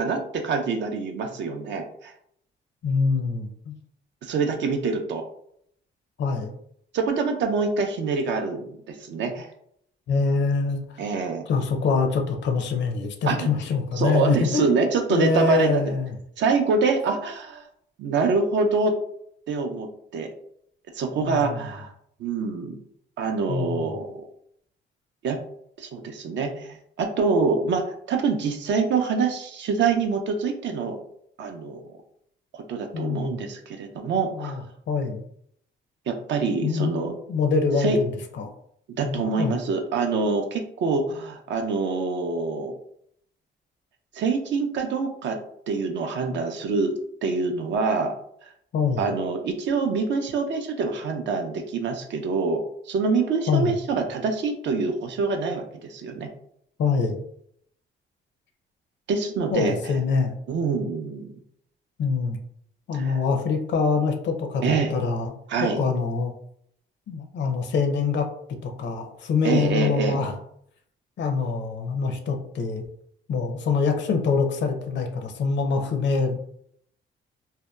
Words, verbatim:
かなって感じになりますよね。うん。それだけ見てると。はい。そこでまたもう一回ひねりがあるんですね。えええじゃあそこはちょっと楽しみにしておきあ、ましょうかそうでね。すね。ちょっとネタバレなんで、え最後で、あ、なるほどって思って、そこえが、えうん、あうん。の、や、そうですね。あと、まあ、多分実際の話、取材に基づいての、あの、ことだと思うんでうん。すけれども、あ、はい。やっぱり、そんの、モデルがいるんせですか？だと思いまはい。す。あの、結構、あの、成人かどうかっていうのを判断するっていうのは、はい。あの、一応身分証明書では判断できますけど、その身分証明はい。書が正しいという保証がないわけですよね。はい。ですのそうですよで、ね。うん、うん。あの、アフリカの人とかだったええ、ら、結構あはい、の、あの、生年月日とか不ええ、明のまええ、ま、あの、の人って、もうその役所に登録されてないから、そのまま不明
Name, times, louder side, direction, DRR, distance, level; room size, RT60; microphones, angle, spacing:
voice 1, 0.0-2.1 4.2-5.2 6.9-9.5 11.0-11.4 13.2-13.5 14.0-16.0 16.4-17.7 18.0-18.9 19.5-19.9 20.1-20.3 20.9-21.9 22.2-22.8 23.2-24.2 25.2-25.4 25.8-31.0 31.4-31.8 32.5-34.6 36.1-37.2 37.8-38.0 39.0-42.7 44.1-45.4 45.7-46.9 47.2-48.1 48.4-48.5 49.0-55.6 55.9-56.3 59.1-59.8 60.5-61.3 62.9-63.2 64.6-64.9 65.5-65.9 69.4-70.2, right 4 dB, 65° right, 4 dB, 0.5 m, -25 dB
voice 2, 2.8-3.7 6.2-6.5 10.1-10.8 11.5-14.8 15.1-16.2 21.2-21.7 23.5-23.9 32.9-33.4 34.3-34.6 34.9-35.2 36.6-38.5 39.0-39.6 48.7-49.1 53.5-53.7 56.8-57.2 59.5-60.4 62.0-62.4 62.9-65.3 65.6-66.3 67.1-68.3 68.6-70.4 71.2-72.9 73.3-76.4, left 5 dB, 65° left, 5 dB, 0.5 m, -25 dB
2.7 x 2.2 x 2.2 m, 0.69 s
cardioid pair, 90°, 20 cm